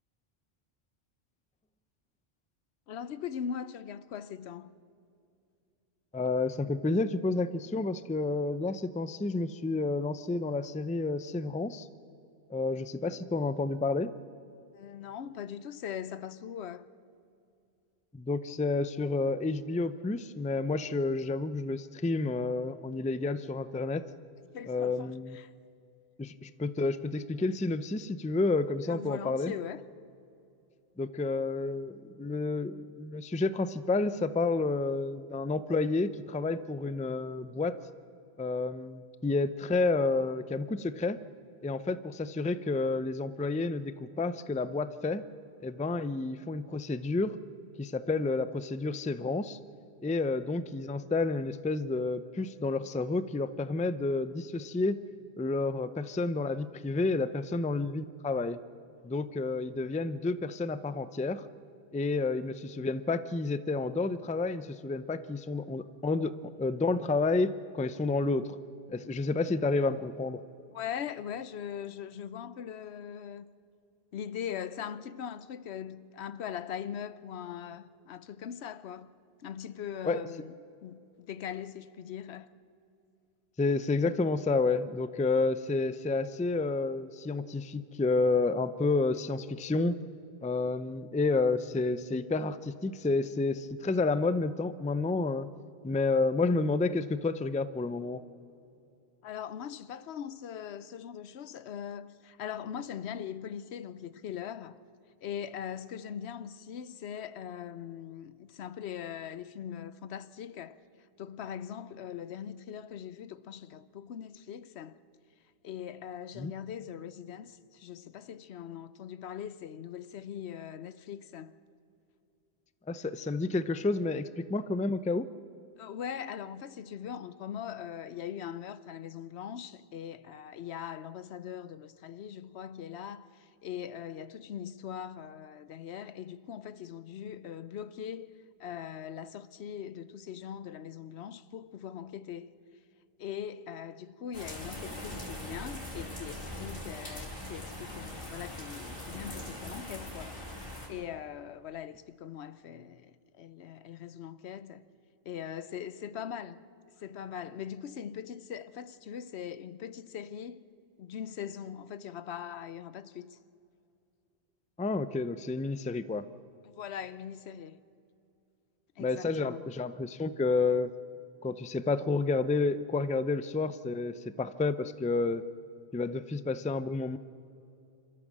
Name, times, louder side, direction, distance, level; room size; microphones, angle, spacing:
voice 1, 2.9-4.8 14.7-16.9 24.5-25.5 28.9-29.8 70.7-73.5 74.1-79.1 79.4-80.6 80.8-82.5 99.2-104.8 105.2-110.8 111.2-115.0 115.6-121.6 125.8-138.3 138.6-142.5 143.2-150.4 150.9-154.8 155.2-156.6 157.0-160.7 161.0-163.4 166.6-167.8 169.0-169.7, left 9 dB, 80° left, 1.0 m, -41 dB
voice 2, 6.1-11.9 12.5-14.1 18.1-24.1 24.7-25.4 26.2-29.5 31.0-37.8 38.4-41.2 41.6-45.2 45.6-47.4 47.8-49.6 50.0-55.0 55.4-58.6 59.0-61.5 61.9-68.6 68.9-70.4 80.0-80.2 83.6-90.0 90.4-95.5 95.8-98.2 116.4-116.5 122.9-125.3 164.8-166.3 169.0-170.9 171.4-175.4 175.9-177.2, left 3 dB, 10° left, 0.3 m, -30 dB
sound 1, 144.3-150.9, left 1 dB, 55° left, 4.6 m, -41 dB
26.5 x 13.5 x 7.4 m
omnidirectional pair, 1.1 m